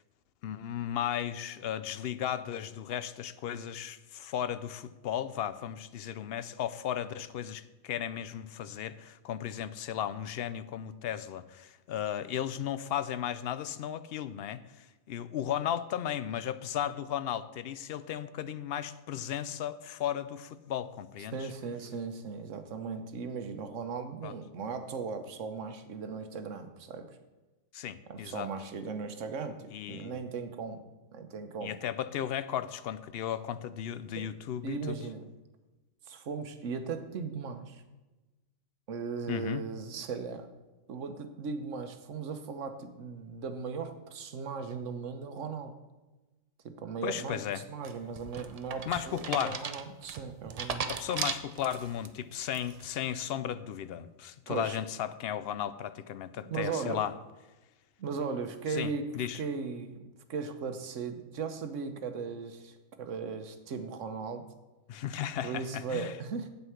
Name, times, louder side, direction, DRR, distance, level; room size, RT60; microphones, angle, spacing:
voice 1, 0.4-21.5 24.2-24.4 27.7-28.5 29.7-30.2 31.6-35.0 39.3-39.6 47.0-47.6 48.9-49.6 50.7-57.1 58.7-59.4 64.9-66.1, left 10 dB, 65° left, 14 dB, 0.7 m, -35 dB
voice 2, 21.3-27.1 28.1-30.8 31.1-31.8 34.1-34.3 34.6-35.2 36.1-37.8 38.9-40.5 40.9-45.7 46.6-50.9 54.5-54.8 56.4-57.0 58.0-60.0 60.3-64.5 65.4-66.5, right 5 dB, 90° right, 8 dB, 1.3 m, -37 dB
sound 1, 47.8-52.1 52.5-52.9, right 6 dB, 45° right, 0.5 m, -37 dB
8.2 x 7.9 x 5.8 m, 1.1 s
omnidirectional pair, 1.2 m